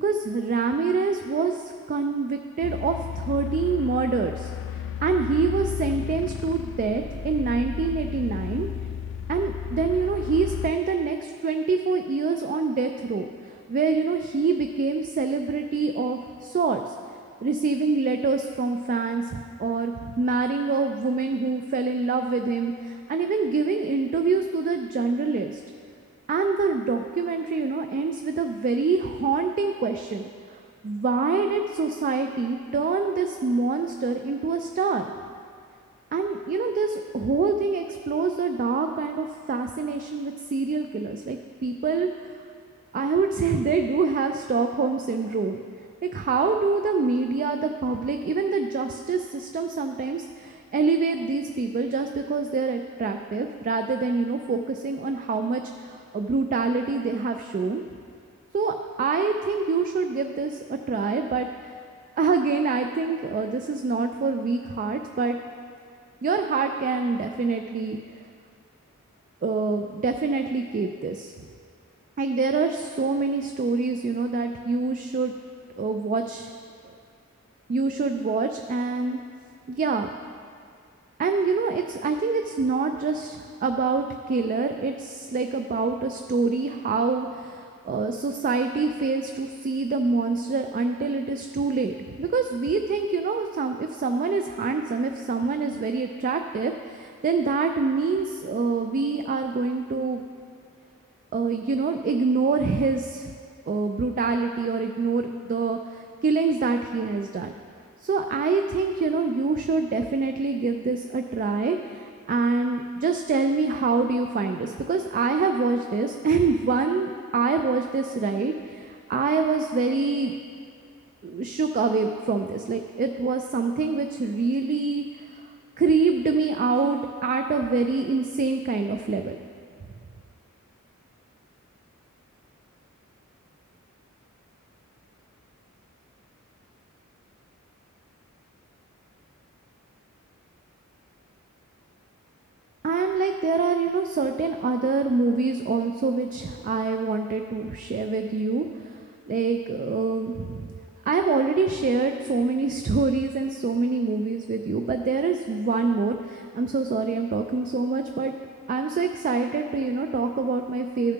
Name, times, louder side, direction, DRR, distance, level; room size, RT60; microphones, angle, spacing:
voice 1, 0.0-4.5 5.0-8.7 9.3-16.9 17.4-25.6 26.3-30.3 30.8-35.1 36.1-42.1 42.9-45.6 46.0-57.8 58.5-61.5 62.2-65.4 66.2-68.0 69.4-71.3 72.2-75.3 75.8-76.5 77.7-79.2 79.7-80.1 81.2-100.2 101.3-103.3 103.7-107.5 108.0-120.3 121.2-125.0 125.8-129.4 142.8-148.7 149.3-150.7 151.1-158.3 158.7-161.1, right 4 dB, 40° right, 6 dB, 0.3 m, -25 dB
sound 1, 2.6-10.7, left 8 dB, 60° left, 0.4 m, -33 dB
14.0 x 6.7 x 2.9 m, 2.2 s
head